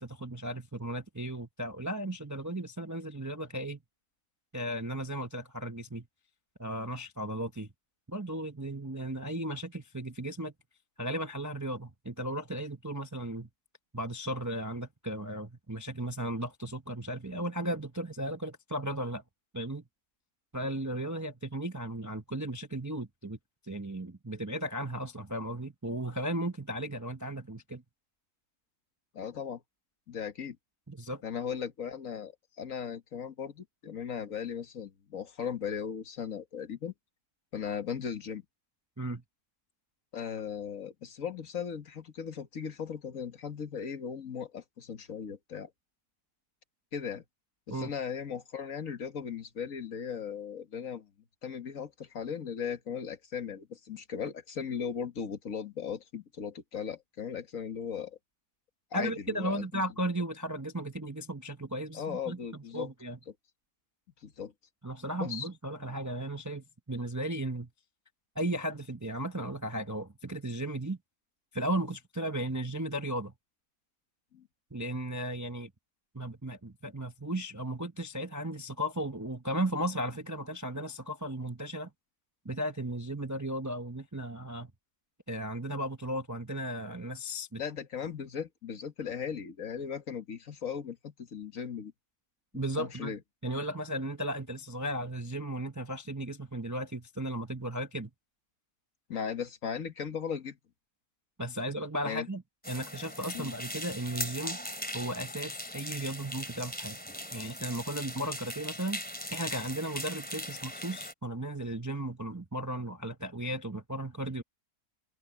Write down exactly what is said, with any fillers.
تاخد مش عارف هرمونات ايه وبتاع. لا مش الدرجه دي، بس انا بنزل الرياضه كايه، آه، ان انا زي ما قلت لك احرك جسمي، آه، انشط عضلاتي. برضو إن- إن اي مشاكل في في جسمك غالبا حلها الرياضه. انت لو رحت لاي دكتور مثلا، بعد الشر، عندك آه، مشاكل مثلا ضغط سكر مش عارف ايه، اول حاجه الدكتور هيسالك يقول لك تلعب رياضه ولا لا. فاهمني؟ فالرياضه هي بتغنيك عن عن كل المشاكل دي، وت... وت... يعني بتبعدك عنها اصلا. فاهم قصدي؟ وكمان ممكن تعالجها لو انت عندك المشكله. اه طبعا، ده اكيد. بالظبط. انا هقول لك بقى، انا انا كمان برضو يعني انا بقالي مثلا مؤخرا بقالي أهو سنه تقريبا فانا بنزل الجيم. امم. آه بس برضو بسبب الامتحانات وكده، فبتيجي الفتره بتاعت الامتحان دي فايه بقوم موقف مثلا شويه بتاع كده يعني. بس امم. انا هي مؤخرا يعني الرياضه بالنسبه لي اللي هي اللي انا مهتم بيها اكتر حاليا اللي هي كمال الاجسام يعني. بس مش كمال الاجسام اللي هو برضه بطولات بقى وادخل بطولات وبتاع، لا كمال الاجسام اللي هو حاجه بس عادي اللي كده، هو لو انت بتلعب انزل. كارديو وبتحرك جسمك وتبني جسمك بشكل كويس، بس اه اه ب- مش اوفر بالظبط يعني. بالظبط بالظبط. انا بصراحه بس بص هقول لك على حاجه، يعني انا شايف بالنسبه لي ان اي حد في الدنيا عامه، اقول لك على حاجه، هو فكره الجيم دي في الاول ما كنتش مقتنع بان الجيم ده رياضه، لان يعني ما ما ما فيهوش، او ما كنتش ساعتها عندي الثقافه، و- وكمان في مصر على فكره ما كانش عندنا الثقافه المنتشره بتاعت ان الجيم ده رياضه، او ان احنا آه، عندنا بقى بطولات وعندنا ناس بت... لا ده كمان بالذات بالذات الاهالي الاهالي بقى كانوا بيخافوا قوي من حته الجيم دي. بالظبط مفهمش بقى. ليه. يعني يقول لك مثلا ان انت لا، انت لسه صغير على الجيم، وان انت ما ينفعش تبني جسمك من دلوقتي وتستنى لما تكبر، حاجات كده. مع بس مع ان الكلام ده غلط جدا. بس عايز اقول لك بقى على يعني حاجه، انا اكتشفت اصلا بعد كده ان الجيم هو اساس اي رياضه انت ممكن تلعبها في حياتك. يعني احنا لما كنا بنتمرن كاراتيه مثلا، احنا كان عندنا مدرب فيتنس مخصوص، كنا بننزل الجيم وكنا بنتمرن على تقويات وبنتمرن كارديو.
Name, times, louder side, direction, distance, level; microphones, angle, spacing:
voice 1, 0.0-3.8 4.5-6.1 6.6-7.7 8.1-10.5 11.0-13.5 13.9-19.2 19.5-19.8 20.5-23.4 23.7-27.8 30.9-31.2 39.0-39.2 47.7-47.9 58.9-63.2 64.8-67.7 68.3-71.0 71.5-73.3 74.7-75.7 76.1-81.9 82.4-84.7 85.3-87.6 92.5-93.1 93.4-98.1 101.4-102.4 102.7-104.6 104.9-107.0 107.3-109.0 109.3-114.4, right 1 dB, 15° right, 0.7 m, -35 dB
voice 2, 29.1-29.6 30.1-30.6 31.2-36.9 37.5-38.4 40.1-45.7 46.9-47.2 47.7-51.1 51.4-58.2 58.9-59.8 61.9-62.9 64.2-64.5 65.2-65.5 74.3-74.5 87.6-91.9 92.8-93.2 99.1-100.6 102.0-102.3 103.3-103.5, left 7 dB, 55° left, 1.7 m, -37 dB
sound 1, 102.6-111.1, equal, 5° left, 3.0 m, -39 dB
omnidirectional pair, 1.7 m